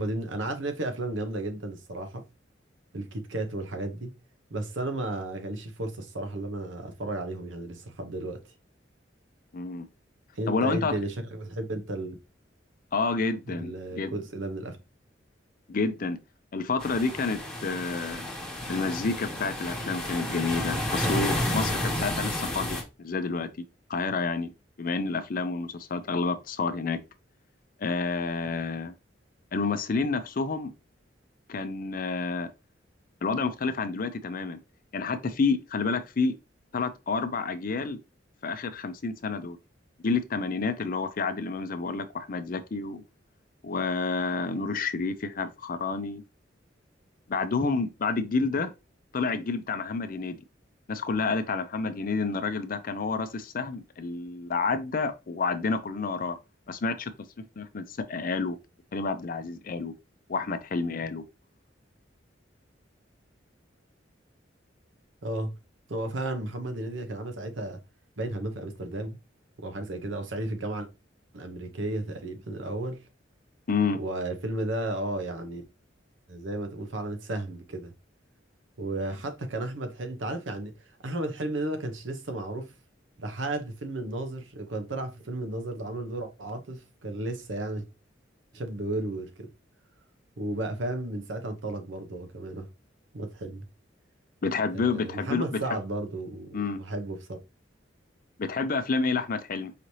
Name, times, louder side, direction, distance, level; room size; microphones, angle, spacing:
voice 1, 0.0-2.2 2.9-4.1 4.5-8.4 10.4-12.2 13.5-14.8 65.2-65.5 65.9-67.8 68.2-69.2 69.6-70.9 71.3-73.0 74.0-75.7 76.3-77.9 78.8-80.7 81.0-82.7 83.2-87.8 88.5-89.5 90.4-92.7 93.1-93.6 94.7-96.6 96.9-97.4, right 2 dB, 90° right, 0.8 m, -33 dB
voice 2, 9.5-9.9 10.5-11.0 12.9-14.1 15.7-16.2 16.5-18.2 18.7-23.6 23.9-24.5 24.8-27.0 27.8-29.0 29.5-30.7 31.5-32.5 33.2-34.6 34.9-36.3 36.7-38.0 38.4-39.6 40.0-43.0 43.6-46.2 47.3-48.7 49.1-50.4 50.9-56.4 56.7-57.1 57.4-58.6 58.9-59.9 60.3-61.2 73.7-74.0 94.4-95.6 96.5-96.8 98.4-99.7, left 4 dB, 50° left, 0.5 m, -29 dB
sound 1, 16.8-22.8, left 1 dB, 5° left, 1.2 m, -31 dB
4.9 x 2.7 x 3.1 m
head